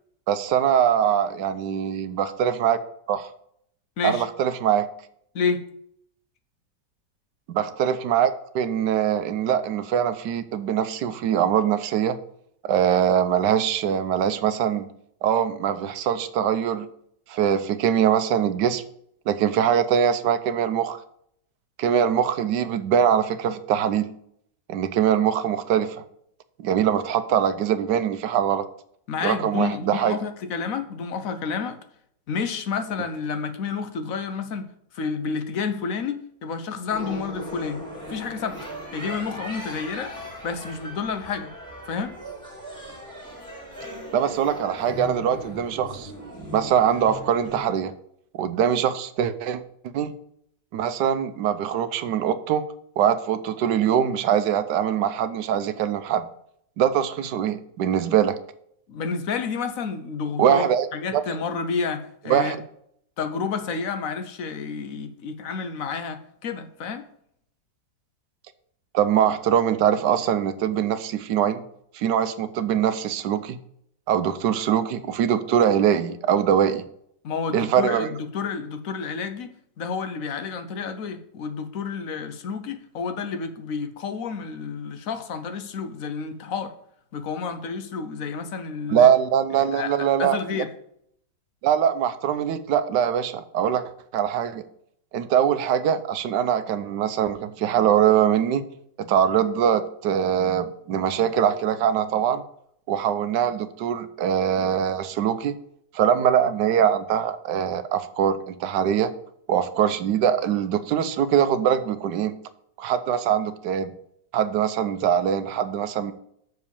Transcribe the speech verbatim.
بس انا يعني بختلف معاك، صح. انا ماشي. بختلف معاك. ليه؟ بختلف معاك في ان ان لا، انه فعلا في طب نفسي وفي امراض نفسيه. آه ملهاش ملهاش مثلا. اه ما بيحصلش تغير في في كيمياء مثلا الجسم، لكن في حاجه تانية اسمها كيمياء المخ. كيمياء المخ دي بتبان على فكره في التحاليل، ان كيمياء المخ مختلفه. جميل، لما بتتحط على الاجهزه بيبان ان في حاجه غلط. ده معاك رقم واحد، بدون ده بدون حاجه. مقاطعة لكلامك، بدون مقاطعة لكلامك. مش مثلا لما كمية المخ تتغير مثلا في بالاتجاه الفلاني يبقى الشخص ده عنده المرض الفلاني. مفيش حاجة ثابتة، هي كمية المخ اه متغيرة بس مش بتدل على حاجة. فاهم؟ لا بس اقول لك على حاجه، انا دلوقتي قدامي شخص مثلا عنده افكار انتحاريه، وقدامي شخص تاني مثلا ما بيخرجش من اوضته وقاعد في اوضته طول اليوم، مش عايز يتعامل مع حد، مش عايز يكلم حد. ده تشخيصه ايه بالنسبه لك؟ بالنسبة لي دي مثلا واحد ضغوطات، حاجات مر بيها، آه، واحد تجربة سيئة معرفش ي- يتعامل معاها كده. فاهم؟ طب مع احترامي، انت عارف اصلا ان الطب النفسي فيه نوعين؟ في نوع اسمه الطب النفسي السلوكي او دكتور سلوكي، وفي دكتور علاجي او دوائي. ما هو ايه الفرق الدكتور ما بينهم؟ الدكتور الدكتور العلاجي ده هو اللي بيعالج عن طريق أدوية، والدكتور السلوكي هو ده اللي بيق- بيقوم الشخص عن طريق السلوك زي الانتحار، بيقومه عن طريق السلوك زي مثلا ال- لا لا لا لا لا لا أذى لا لا الغير. لا لا، مع احترامي ليك، لا لا يا باشا، اقول لك على حاجه. انت اول حاجه، عشان انا كان مثلا كان في حاله قريبه مني اتعرضت آه، لمشاكل احكي لك عنها طبعا، وحولناها لدكتور آه، سلوكي. فلما لقى ان هي عندها آه، افكار انتحاريه وافكار شديده، الدكتور السلوكي ده خد بالك بيكون ايه؟ حد مثلا عنده اكتئاب، حد مثلا زعلان، حد مثلا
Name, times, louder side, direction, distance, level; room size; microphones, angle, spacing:
voice 1, 0.3-2.8 3.1-3.3 4.0-4.9 7.5-12.2 12.6-14.9 15.2-16.9 17.3-18.8 19.3-21.0 21.8-24.1 24.7-26.0 26.6-28.7 29.2-30.2 44.1-46.1 46.5-47.9 48.3-49.6 49.9-50.1 50.7-52.6 53.0-56.3 56.8-58.4 60.4-60.9 61.1-61.2 62.3-62.6 68.9-71.6 71.9-73.6 74.1-76.8 77.5-78.1 88.9-90.6 91.6-93.8 94.1-94.6 95.1-98.6 99.1-102.4 102.9-105.6 105.9-109.1 109.5-112.3 112.8-113.9 114.3-116.1, right 9 dB, 75° right, 1.2 m, -22 dB
voice 2, 5.3-5.7 29.1-31.8 32.3-34.7 34.9-37.8 38.1-38.6 38.9-40.1 40.4-41.5 41.9-42.1 58.9-62.6 63.2-67.1 77.2-86.7 87.1-89.1 89.6-90.7, left 5 dB, 60° left, 1.0 m, -30 dB
sound 1, 36.9-47.6, equal, ahead, 2.3 m, -38 dB
6.6 x 4.9 x 6.9 m
omnidirectional pair, 1.9 m